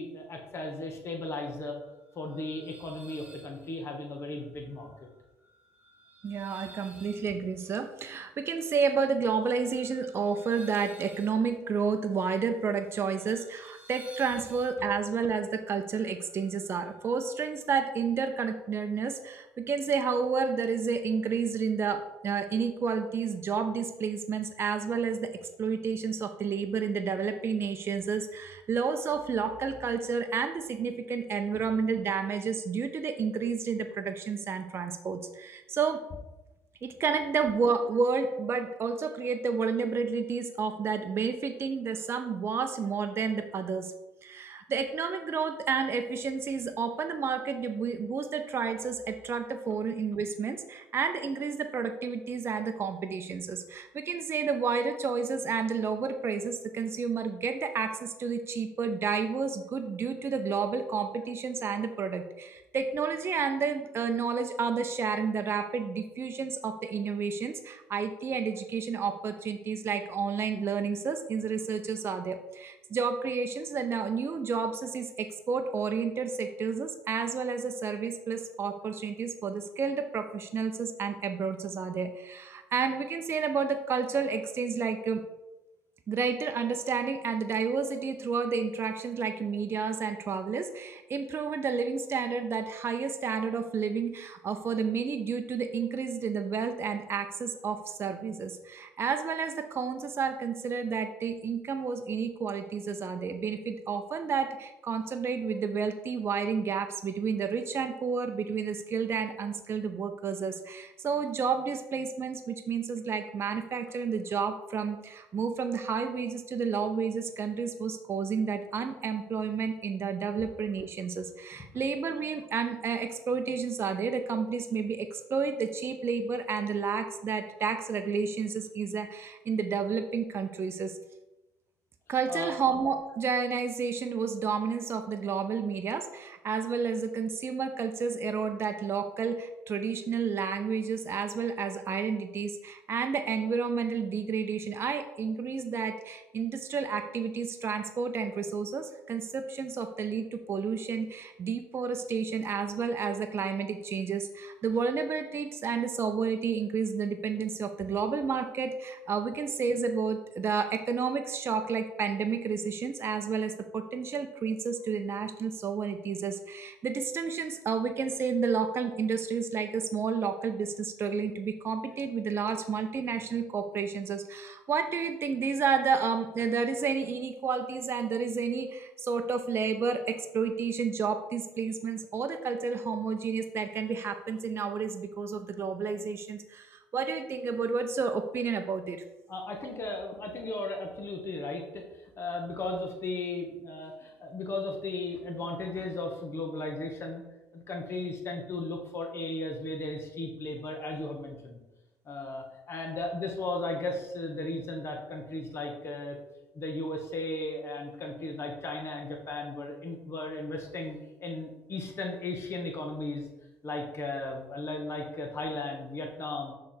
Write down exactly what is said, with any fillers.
acts as a stabilizer for the economy of the country, having a very big market. Yeah, I completely agree, sir. We can say about the globalization offer that economic growth, wider product choices, tech transfer, as well as the cultural exchanges are fostering that interconnectedness. We can say, however, there is a increase in the uh, inequalities, job displacements, as well as the exploitations of the labor in the developing nations, as loss of local culture, and the significant environmental damages due to the increase in the productions and transports. So it connect the wo- world but also create the vulnerabilities of that benefiting the some vast more than the others. The economic growth and efficiencies open the market to bo- boost the trades, attract the foreign investments, and increase the productivities and the competitions. We can say the wider choices and the lower prices, the consumer get the access to the cheaper, diverse good due to the global competitions and the product. Technology and the uh, knowledge are the sharing the rapid diffusions of the innovations, I T and education opportunities like online learning, is researchers are there. Job creations, the now new jobs is export oriented sectors as well as a service plus opportunities for the skilled professionals and abroad are there. And we can say about the cultural exchange like um, greater understanding and the diversity throughout the interactions like medias and travelers improved the living standard, that higher standard of living uh, for the many due to the increase in the wealth and access of services, as well as the causes are considered that the income was inequalities as are they benefit often that concentrate with the wealthy, widening gaps between the rich and poor, between the skilled and unskilled workers as. So job displacements, which means is like manufacturing the job from move from the high wages to the low wages countries, was causing that unemployment in the developed nations. Labor may and uh, exploitations are there. The companies may be exploit the cheap labor and the lacks that tax regulations is, is uh, in the developing countries. Cultural Uh, homogenization was dominance of the global medias as well as the consumer cultures erode that local traditional languages as well as identities, and the environmental degradation. I increase that industrial activities, transport and resources, consumptions of the lead to pollution, deforestation as well as the climatic changes. The vulnerabilities and the sovereignty increase the dependency of the global market. Uh, we can say is about the economic shock like pandemic recessions as well as the potential threats to the national sovereignties. As the distinctions uh, we can say in the local industries like a small local business struggling to be competed with the large multinational corporations. As what do you think? These are the um, there is any inequalities and there is any sort of labor exploitation, job displacements, or the cultural homogeneous that can be happens in nowadays because of the globalizations. What do you think about? What's your opinion about it? Uh, I think uh, I think you're absolutely right, uh, because of the uh, because of the advantages of globalization. Countries tend to look for areas where there is cheap labor, as you have mentioned, uh, and uh, this was, I guess, uh, the reason that countries like uh, the U S A and countries like China and Japan were in, were investing in Eastern Asian economies like uh, li- like uh, Thailand, Vietnam,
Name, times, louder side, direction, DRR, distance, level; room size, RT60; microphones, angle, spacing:
voice 1, 0.0-1.8 2.1-5.1 31.5-31.6 132.3-132.5 189.3-197.2 197.5-201.6 202.0-206.2 206.5-213.2 213.6-216.5, left 2 dB, 45° left, 2 dB, 1.2 m, -36 dB
sound 1, 1.4-17.4, right 2 dB, 20° right, 1.4 m, -56 dB
voice 2, 6.2-36.0 36.8-43.9 44.2-85.2 86.1-131.0 132.1-189.0, right 5 dB, 40° right, 6 dB, 0.6 m, -31 dB
6.1 x 3.2 x 5.7 m, 1.0 s
supercardioid pair, 75°, 6 cm